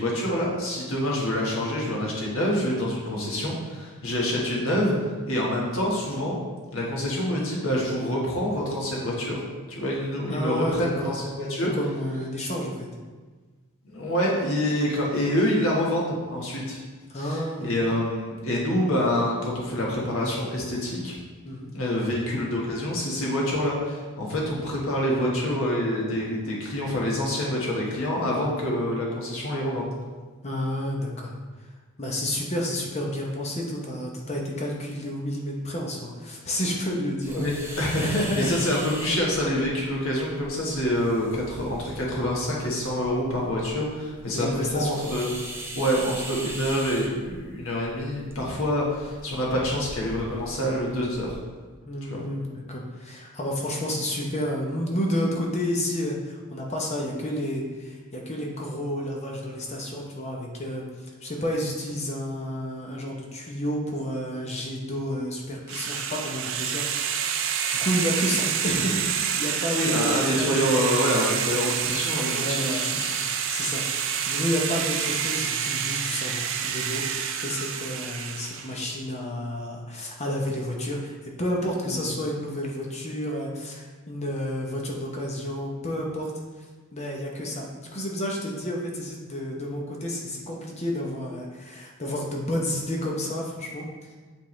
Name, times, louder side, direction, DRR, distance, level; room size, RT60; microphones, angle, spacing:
voice 1, 0.0-5.0 5.3-6.4 6.7-9.4 9.7-11.7 13.8-16.8 17.1-21.1 21.7-29.9 37.3-45.3 45.7-51.3 52.1-52.2 69.7-73.1 81.9-82.0, equal, 65° left, -3 dB, 1.4 m, -26 dB
voice 2, 10.3-11.1 11.8-12.9 17.1-17.7 21.4-21.7 30.4-31.3 32.0-38.5 44.3-45.0 51.8-70.5 72.3-73.2 73.5-77.1 77.4-86.3 86.9-94.1, equal, 30° left, -1 dB, 0.8 m, -30 dB
sound 1, 37.2-51.4, right 1 dB, 10° right, 0.5 m, -41 dB
sound 2, 65.7-78.8, right 8 dB, 60° right, 0.5 m, -28 dB
8.6 x 3.6 x 3.2 m, 1.4 s
head